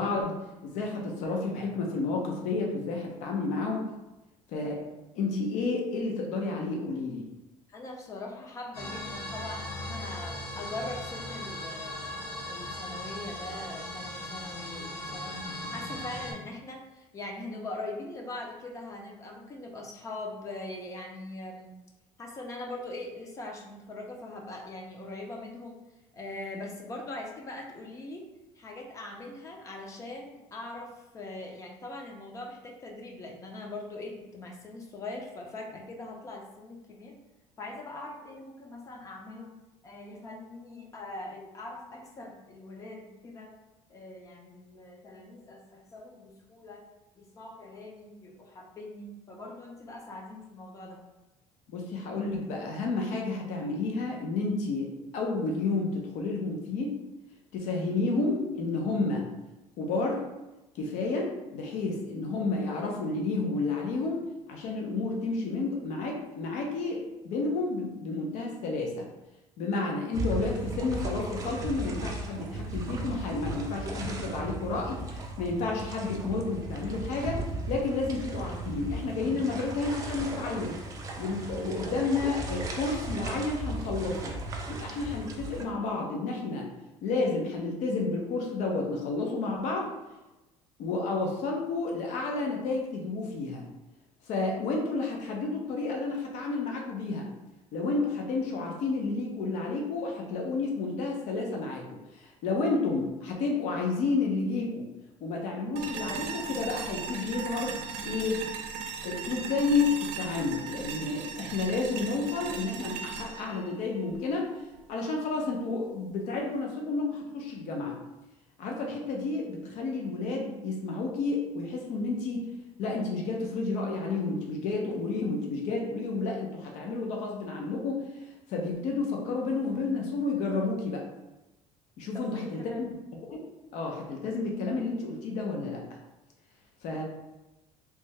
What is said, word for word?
بعض، ازاي هتتصرفي بحكمه في المواقف ديت وازاي هتتعاملي معاهم. فانت ايه ايه اللي تقدري عليه؟ قولي لي. انا بصراحه حابه جدا طبعا انا اجرب سن الثانويه ده، حاسه فعلا ان احنا يعني هنبقى قريبين لبعض كده، هنبقى ممكن نبقى اصحاب يعني. حاسه ان انا برضو ايه لسه عشان متخرجه فهبقى يعني قريبه منهم. آه بس برضو عايزاكي بقى تقولي لي حاجات اعملها علشان اعرف. آه يعني طبعا الموضوع محتاج تدريب، لان انا برضو ايه كنت مع السن الصغير ففجاه كده هطلع للسن الكبير، فعايزه بقى اعرف ايه ممكن مثلا اعمله آه يخليني آه اعرف اكسب الولاد كده. آه يعني التلاميذ اكسبهم بسهوله، يسمعوا كلامي، يبقوا حابيني. فبرضو انت بقى ساعديني في الموضوع ده. بصي هقول لك بقى اهم حاجه هتعمليها ان انت اول يوم تدخلي لهم فيه تفهميهم ان هم كبار كفايه، بحيث ان هم يعرفوا اللي ليهم واللي عليهم، عشان الامور تمشي معاك معاكي بينهم بمنتهى السلاسه. بمعنى انتوا اولاد في سن خلاص وصلتوا، ما ينفعش حد يتحكم فيكم، ما ينفعش حد يفرض عليكم راي، ما ينفعش حد يقول لكم تعملوا حاجه، لكن لازم تبقوا عارفين احنا جايين المدرسه هنا عشان نتعلم، وقدامنا كورس معين هنخلصه. احنا هنتفق مع بعض ان احنا لازم هنلتزم بالكورس دوت نخلصه مع بعض، واوصلكم لاعلى نتائج تجيبوه فيها. ف وانتوا اللي هتحددوا الطريقه اللي انا هتعامل معاكم بيها. لو انتوا هتمشوا عارفين اللي ليكوا واللي عليكوا هتلاقوني في منتهى السلاسه معاكم. لو انتم هتبقوا عايزين اللي ليكوا وما تعملوش اللي عليكوا، كده بقى هيبتدي يظهر ايه؟ اسلوب تاني في التعامل، لان احنا لازم نوصل ان احنا نحقق اعلى نتائج ممكنه، علشان خلاص انتوا بتعرفوا نفسكم انكم هتخشوا الجامعه. عارفه الحته دي بتخلي الولاد يسمعوكي ويحسوا ان انت لا انت مش جايه تفرضي راي عليهم، انت مش جايه تامريهم، انت مش جايه تقولي لهم لا انتوا هتعملوا ده غصب عنكم. فبيبتدوا يفكروا بينهم وبين نفسهم ويجربوكي بقى، يشوفوا انتوا هتلتزم اه هتلتزم بالكلام اللي انت قلتيه ده ولا لا. ف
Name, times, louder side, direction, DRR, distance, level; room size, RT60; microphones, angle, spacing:
voice 1, 0.0-3.9 4.5-4.8 5.2-7.3 51.7-57.0 57.5-59.4 59.8-60.2 60.8-69.1 69.6-80.8 81.2-84.4 84.7-86.7 87.0-89.9 90.8-93.6 94.2-97.3 97.7-104.9 105.2-108.4 109.0-114.5 114.9-118.0 118.6-122.5 122.8-128.1 128.5-131.0 132.0-132.9 133.3-133.4 133.7-136.0 136.8-137.0, left 3 dB, 65° left, 0 dB, 0.6 m, -31 dB
voice 2, 7.7-12.2 12.5-21.7 22.2-25.8 26.1-28.2 28.6-37.2 37.6-39.5 39.8-43.6 43.9-46.9 47.2-51.0 132.1-132.9, left 2 dB, 25° left, 1 dB, 0.5 m, -42 dB
sound 1, 8.7-16.3, left 1 dB, 85° left, 1.3 m, -38 dB
sound 2, 70.1-85.6, right 2 dB, 25° right, 0.4 m, -36 dB
sound 3, 105.7-114.8, right 5 dB, 90° right, 0.4 m, -38 dB
3.3 x 2.7 x 3.2 m, 1.0 s
cardioid pair, 170°, 13 cm